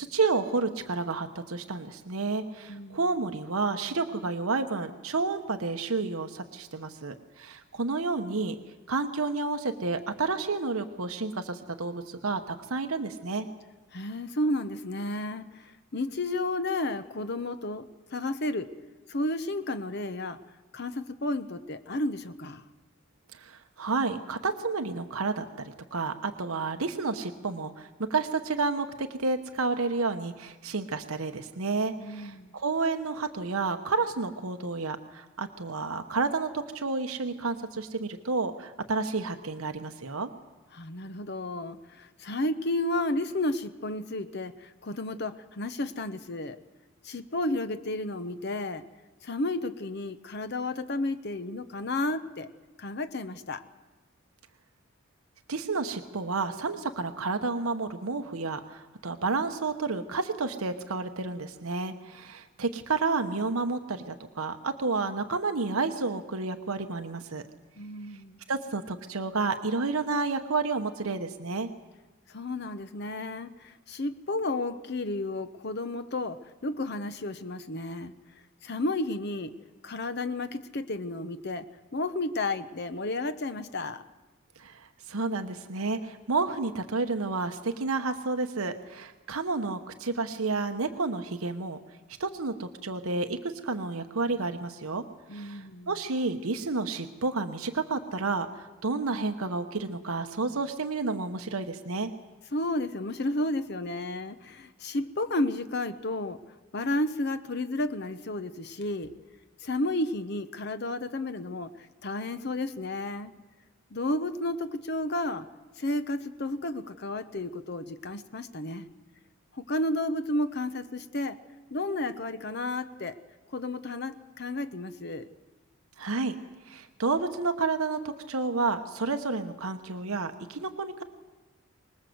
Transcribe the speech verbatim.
土を掘る力が発達したんですね。うん。コウモリは視力が弱い分、超音波で周囲を察知してます。このように環境に合わせて新しい能力を進化させた動物がたくさんいるんですね。へえ、そうなんですね。日常で子供と探せる、そういう進化の例や観察ポイントってあるんでしょうか？はい、カタツムリの殻だったりとか、あとはリスの尻尾も昔と違う目的で使われるように進化した例ですうね。ん。公園の鳩やカラスの行動や、あとは体の特徴を一緒に観察してみると、新しい発見がありますよ。あ、なるほど。最近はリスの尻尾について子供と話をしたんです。尻尾を広げているのを見て、寒い時に体を温めているのかなって考えちゃいました。リスの尻尾は寒さから体を守る毛布や、あとはバランスを取る舵として使われてるんですね。敵から身を守ったりだとか、あとは仲間に合図を送る役割もあります。うん。一つの特徴がいろいろな役割を持つ例ですね。そうなんですね。尻尾が大きい理由を子供とよく話をしますね。寒い日に体に巻きつけているのを見て、毛布みたいって盛り上がっちゃいました。そうなんですね。毛布に例えるのは素敵な発想です。カモのくちばしや猫のひげも一つの特徴でいくつかの役割がありますよ。うん。もしリスの尻尾が短かったらどんな変化が起きるのか想像してみるのも面白いですね。そうですよ。面白そうですよね。尻尾が短いとバランスが取りづらくなりそうですし、寒い日に体を温めるのも大変そうですね。動物の特徴が生活と深く関わっていることを実感してましたね。他の動物も観察して、どんな役割かなって子供と話考えています。はい。動物の体の特徴はそれぞれの環境や生き残り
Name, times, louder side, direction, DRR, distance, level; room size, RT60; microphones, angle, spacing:
voice 1, 0.0-8.6 8.9-13.5 23.3-40.3 55.5-67.4 68.5-71.7 84.6-91.8 92.2-95.0 95.3-102.1 126.0-126.3 126.6-131.0, right 3 dB, 85° right, 7 dB, 1.1 m, -30 dB
voice 2, 2.7-3.0 13.9-18.7 19.1-20.4 20.7-22.6 32.0-32.5 40.7-46.6 47.0-48.8 49.2-52.5 52.8-53.7 67.8-68.4 72.3-78.1 78.6-79.5 79.8-81.7 81.9-84.0 95.3-95.9 102.5-106.4 106.7-109.1 109.6-113.3 113.9-115.5 115.8-118.9 119.5-121.4 121.7-123.2 123.5-125.3, left 2 dB, 50° left, 11 dB, 0.9 m, -32 dB
25.0 x 20.0 x 7.9 m, 1.2 s
head